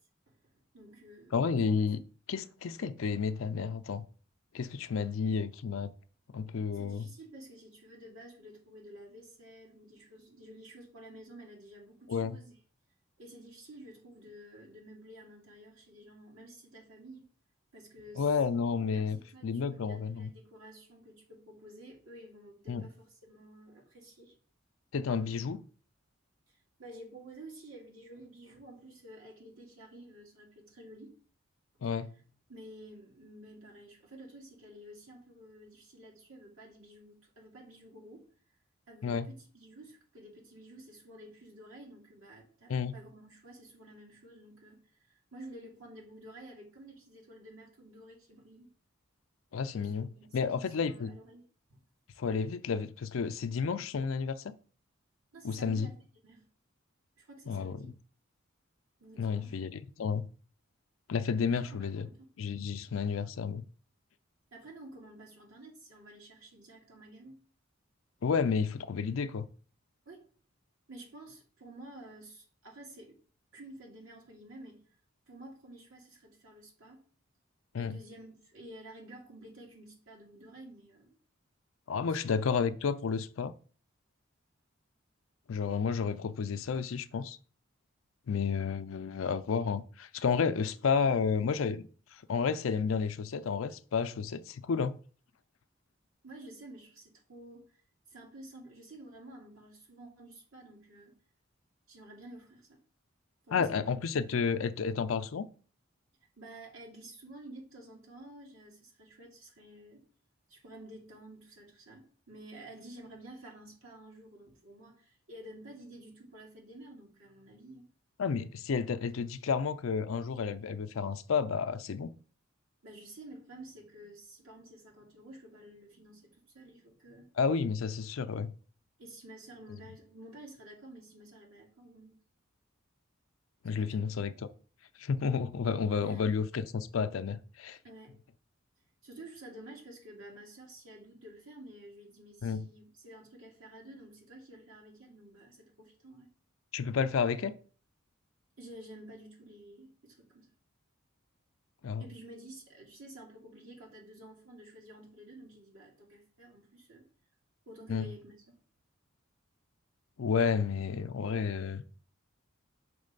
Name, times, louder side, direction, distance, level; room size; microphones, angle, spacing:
voice 1, 0.3-1.4 6.7-12.5 13.2-17.3 17.7-18.3 18.9-24.3 26.5-31.2 32.5-38.3 38.9-44.8 45.3-48.7 49.7-51.8 55.3-56.0 56.2-56.5 57.2-57.9 59.0-59.6 61.4-62.3 64.5-67.4 70.1-70.3 70.9-73.2 73.5-74.8 75.3-77.0 77.8-81.2 82.2-82.4 96.2-97.7 98.1-101.1 101.9-102.8 103.4-104.0 106.4-110.1 110.5-117.9 122.8-127.3 129.0-132.1 133.7-134.0 136.0-136.3 137.8-138.2 139.0-146.3 148.6-150.5 152.0-157.1 157.7-158.4, right 1 dB, 90° right, 2.0 m, -51 dB
voice 2, 1.3-2.0 2.3-4.0 4.5-5.9 6.3-7.1 12.1-12.4 18.2-20.3 22.7-22.9 24.9-25.7 31.8-32.1 39.0-39.3 42.7-42.9 49.5-50.1 50.3-51.2 52.2-54.6 55.4-55.9 57.5-57.8 59.2-60.3 61.1-62.1 62.4-63.6 68.2-69.5 77.7-78.0 81.9-83.5 85.5-87.4 88.3-91.8 92.1-95.0 103.5-105.5 118.2-122.1 127.4-128.6 133.6-134.5 135.0-137.8 142.4-142.7 146.7-147.6 151.8-152.0 157.9-158.1 160.2-161.8, left 6 dB, 80° left, 0.4 m, -31 dB
6.1 x 3.2 x 5.2 m
head